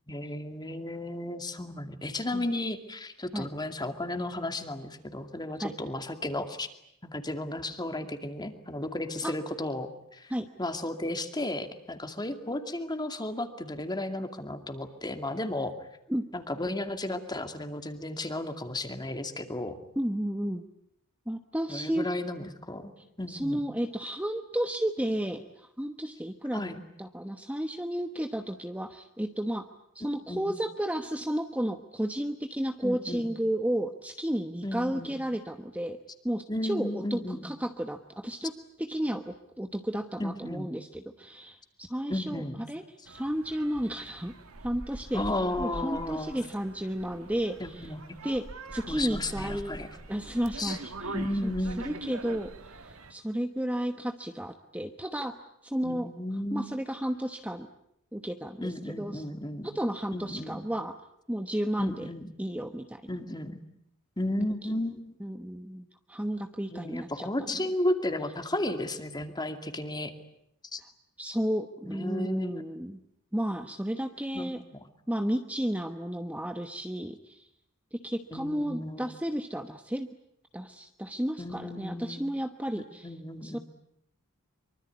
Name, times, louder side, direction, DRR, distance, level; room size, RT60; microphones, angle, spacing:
voice 1, 0.1-6.7 7.0-10.3 10.6-15.7 16.3-19.8 21.7-22.9 23.2-23.6 26.5-26.8 30.3-30.5 32.8-33.3 34.6-35.2 36.5-37.4 40.2-40.7 42.1-42.6 45.1-46.4 47.6-48.0 48.9-49.9 50.6-50.8 51.1-52.0 55.8-56.7 58.6-59.7 60.1-60.6 61.8-62.3 63.1-63.6 64.2-65.3 66.7-70.1 70.7-70.8 71.9-72.6 74.3-74.5 78.3-79.1 81.4-82.2 83.0-83.6, left 1 dB, 20° left, 7 dB, 2.4 m, -34 dB
voice 2, 20.0-20.6 21.3-22.1 23.3-26.7 27.0-29.7 29.9-36.0 36.2-44.3 44.6-45.2 45.6-47.9 48.2-49.7 50.1-51.1 51.4-51.5 51.8-55.3 55.6-56.1 56.5-57.7 58.1-59.2 59.6-60.9 61.3-62.1 62.4-63.0 64.6-64.7 65.2-67.3 67.5-67.6 71.2-73.0 73.3-74.6 75.1-77.5 77.9-80.1 80.5-83.1 83.4-83.6, equal, 5° right, 6 dB, 1.1 m, -32 dB
sound 1, 43.1-53.1, right 2 dB, 70° right, 2.0 m, -43 dB
24.5 x 24.5 x 9.4 m, 0.75 s
head